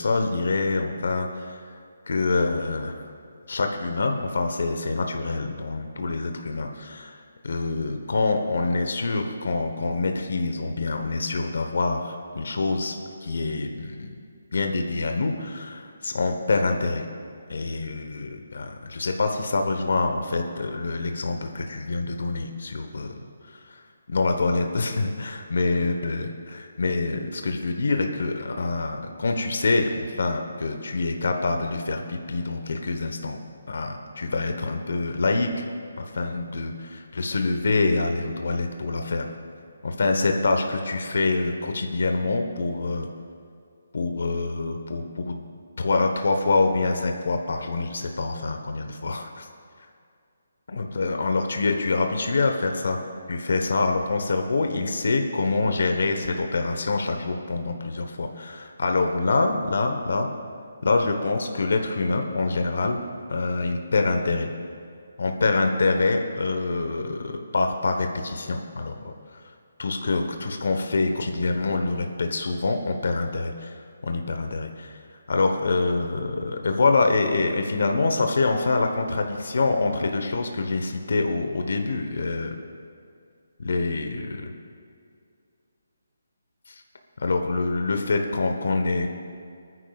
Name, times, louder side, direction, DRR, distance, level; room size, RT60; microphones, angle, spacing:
voice 1, 0.0-1.7 2.1-3.0 3.5-14.2 14.5-17.1 17.5-23.1 23.4-33.4 33.7-35.7 36.0-39.3 39.8-43.1 43.9-45.5 45.8-49.5 50.7-53.0 53.3-60.3 60.8-63.0 63.3-64.5 65.2-69.1 69.8-82.6 83.6-84.5 86.7-86.8 87.2-89.1, left 3 dB, 70° left, 4 dB, 1.1 m, -26 dB
29.0 x 9.9 x 2.4 m, 2.3 s
hypercardioid pair, 165°, 0 cm